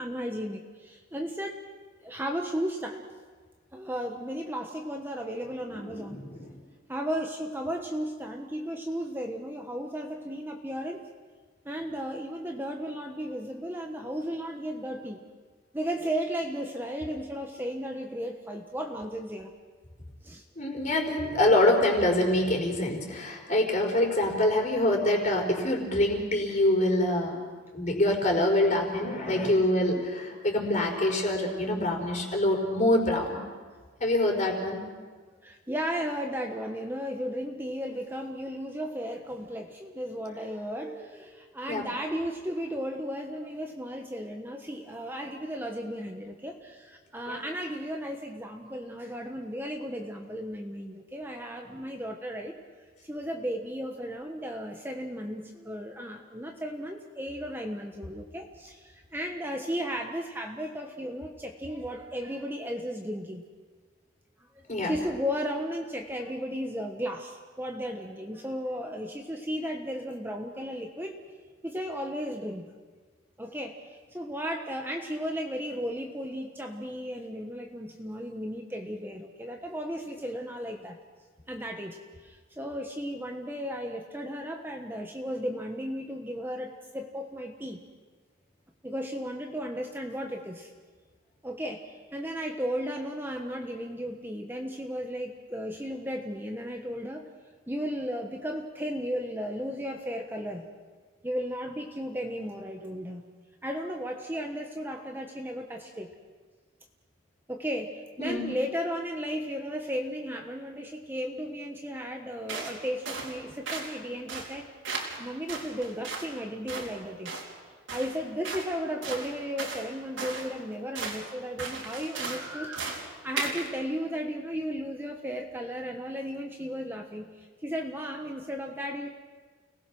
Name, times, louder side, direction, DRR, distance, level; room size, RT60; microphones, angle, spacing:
voice 1, 0.0-1.6 2.0-3.1 3.7-6.2 6.9-11.0 11.6-15.2 15.7-19.5 20.2-20.4 23.4-23.5 29.2-29.5 29.9-30.0 35.4-52.5 53.0-63.4 64.5-71.2 71.6-72.7 73.4-81.0 81.5-87.8 88.8-90.7 91.4-97.3 97.7-100.7 101.2-103.2 103.6-106.1 107.5-114.7 115.2-117.4 117.9-129.1, equal, 10° right, 2 dB, 1.3 m, -35 dB
voice 2, 5.7-6.4 20.6-27.4 27.7-33.4 34.0-34.8 41.7-41.8 47.3-47.4 64.7-64.9 108.2-108.5, left 1 dB, 40° left, 1 dB, 4.7 m, -25 dB
sound 1, 112.5-112.7 113.0-113.3 113.7-113.9 114.3-114.5 114.8-115.2 115.5-116.3 116.7-116.9 117.2-117.5 117.9-118.1 118.4-118.7 119.0-119.8 120.2-120.5 120.9-121.2 121.6-122.4 122.7-123.0 123.4-123.7, right 4 dB, 85° right, 4.4 m, -35 dB
30.0 x 19.5 x 6.2 m, 1.4 s
head